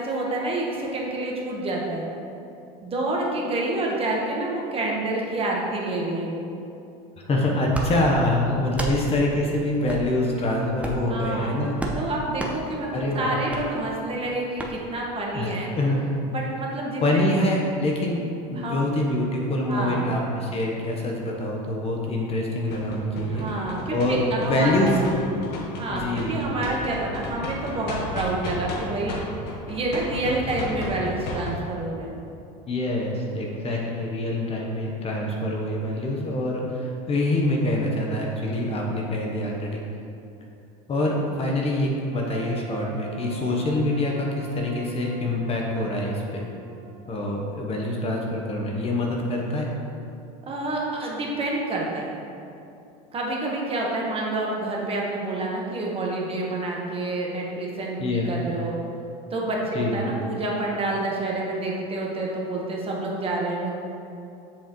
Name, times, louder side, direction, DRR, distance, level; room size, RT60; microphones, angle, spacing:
voice 1, 0.0-2.1 2.8-6.4 11.1-11.6 11.9-12.9 13.1-15.7 16.3-17.4 18.5-18.9 19.7-20.1 23.3-25.1 25.8-26.0 26.3-29.1 29.7-32.1 50.5-52.1 53.1-58.7 59.3-63.7, right 2 dB, 30° right, -2 dB, 1.3 m, -28 dB
voice 2, 7.3-11.8 12.9-13.4 15.3-16.1 17.0-18.2 18.5-24.9 25.9-26.4 32.7-39.8 40.9-46.4 47.1-49.7 58.0-58.3 59.7-60.0, left 1 dB, 30° left, -1 dB, 1.0 m, -25 dB
sound 1, 7.7-7.9 8.7-9.0 9.8-10.0 10.8-11.1 11.8-12.0 12.4-12.6 13.5-13.6 14.6-14.7, right 2 dB, 5° right, 0.7 m, -30 dB
sound 2, 22.7-28.8 29.1-31.5, left 2 dB, 60° left, 1.4 m, -33 dB
sound 3, 42.1-48.0, right 5 dB, 70° right, 1.2 m, -44 dB
7.2 x 5.5 x 3.1 m, 2.7 s
supercardioid pair, 110°, 19 cm